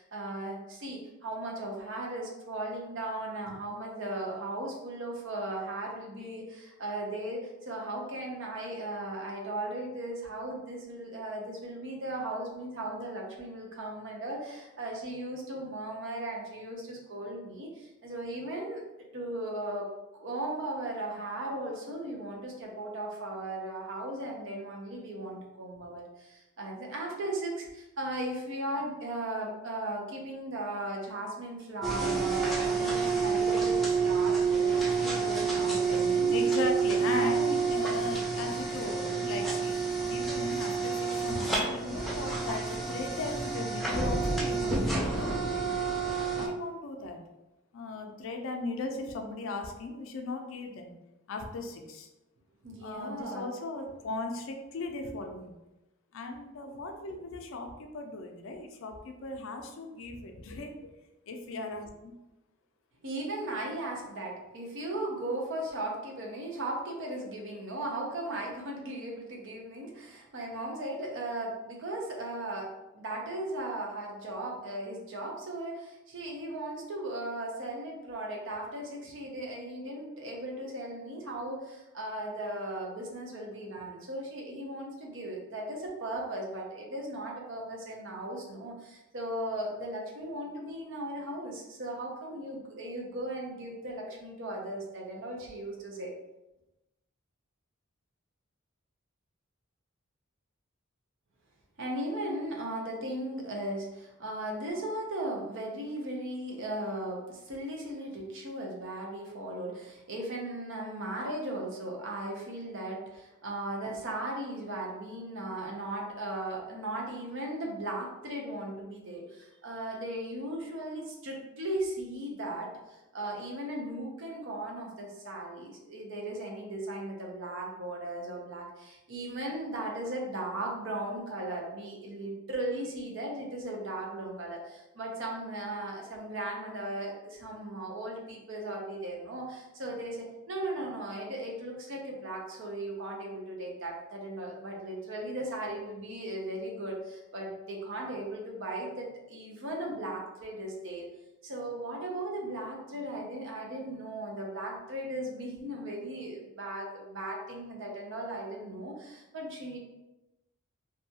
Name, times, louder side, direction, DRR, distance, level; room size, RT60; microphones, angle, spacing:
voice 1, 0.0-18.8 19.1-19.9 20.1-36.3 37.0-37.6 52.6-53.4 63.0-72.7 72.9-96.1 101.8-151.1 151.4-159.8, right 1 dB, 65° right, 0 dB, 0.6 m, -37 dB
sound 1, 31.8-46.5, right 5 dB, ahead, 0.4 m, -29 dB
voice 2, 36.3-45.4 46.4-47.2 47.7-50.9 51.3-52.1 52.8-55.6 56.1-60.9 61.3-62.1, left 3 dB, 70° left, 4 dB, 0.4 m, -37 dB
2.6 x 2.3 x 2.7 m, 0.98 s
head